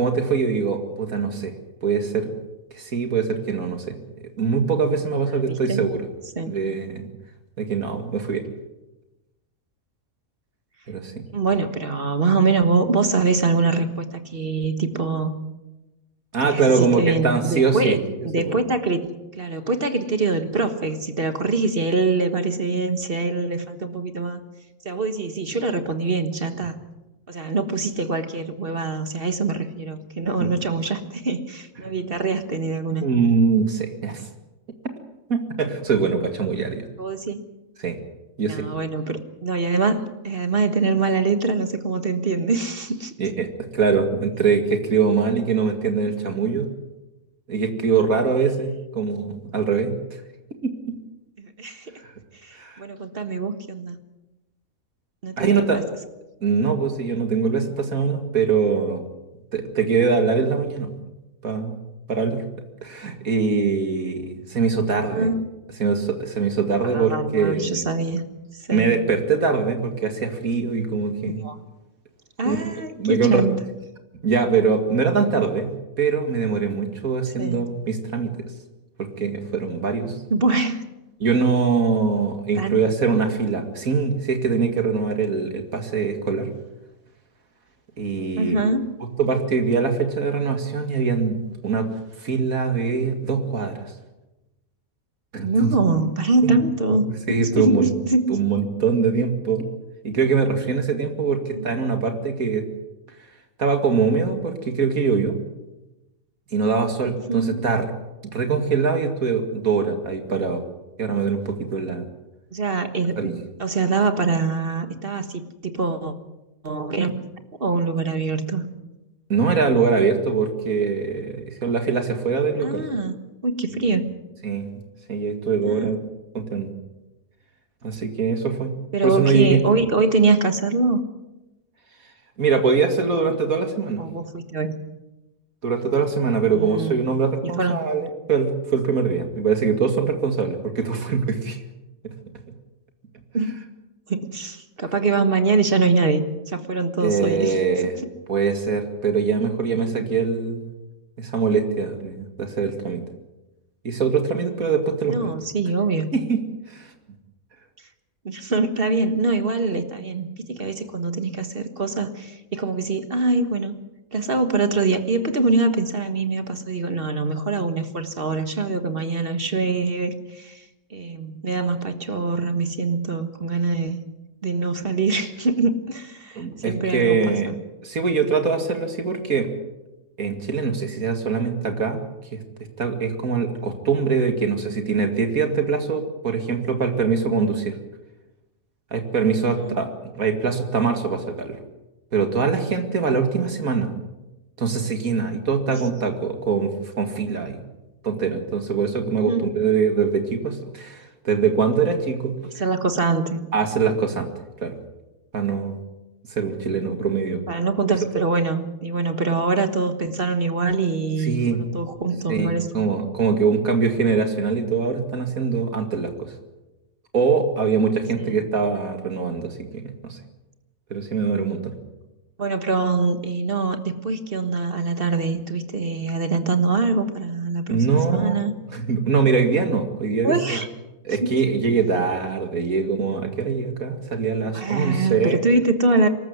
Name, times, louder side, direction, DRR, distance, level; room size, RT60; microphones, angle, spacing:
voice 1, 0.0-1.5 1.8-2.3 2.7-4.0 4.4-6.1 6.5-7.1 7.6-8.5 10.9-11.2 16.3-18.0 18.4-18.5 33.0-34.3 35.3-36.9 37.8-38.0 38.4-38.7 43.2-46.7 47.5-50.0 50.6-51.0 52.6-52.8 55.4-55.8 56.4-59.1 59.5-60.9 61.4-61.8 62.1-62.4 62.8-65.3 65.8-67.9 68.7-71.4 72.5-72.7 73.0-73.4 74.2-75.7 76.0-78.3 79.0-80.2 81.2-86.5 88.0-88.6 89.2-91.4 91.6-91.9 92.2-93.8 95.3-95.7 96.4-96.5 97.3-97.9 98.3-99.7 100.0-102.7 103.6-105.4 106.5-107.9 108.2-110.6 111.0-112.1 113.2-113.3 119.3-122.8 124.4-124.7 125.1-126.0 126.3-126.7 127.8-128.7 129.0-129.6 132.4-134.0 135.6-141.6 142.0-142.1 147.0-147.9 148.3-150.6 151.2-153.0 153.8-155.2 156.1-156.4 156.7-156.9 176.4-177.5 177.8-179.5 180.2-182.0 182.3-182.4 182.8-187.7 188.9-189.9 190.2-191.6 192.1-193.9 194.6-197.6 198.0-202.4 203.5-204.3 204.6-204.8 205.3-205.8 206.3-207.4 211.2-211.6 212.3-216.3 217.1-220.2 220.9-221.7 227.7-228.4 228.7-230.6 231.0-235.4, right 5 dB, 75° right, 7 dB, 2.6 m, -23 dB
voice 2, 11.3-15.4 16.4-18.0 18.2-24.4 24.8-26.7 27.3-33.1 34.0-34.2 37.0-37.4 38.4-43.1 51.4-51.9 52.4-54.0 55.2-55.8 65.1-65.5 66.8-68.3 68.5-69.0 71.3-71.6 72.4-73.6 77.4-77.7 80.3-80.8 82.6-82.8 88.4-89.0 95.4-98.4 101.5-101.7 107.2-107.7 112.5-113.3 113.6-116.1 116.6-117.1 117.6-118.6 122.6-124.1 125.7-126.0 128.9-131.0 134.0-134.8 136.4-137.1 137.6-137.8 143.3-143.6 144.1-147.5 155.0-156.1 158.2-163.8 164.1-170.6 170.9-174.0 174.4-177.5 189.6-189.8 199.2-199.5 202.6-203.4 207.5-212.7 218.2-218.4 222.4-228.5 230.2-230.7 231.2-231.4 234.4-236.1, right 3 dB, 40° right, 9 dB, 1.6 m, -24 dB
24.5 x 13.5 x 9.5 m, 1.0 s
omnidirectional pair, 1.5 m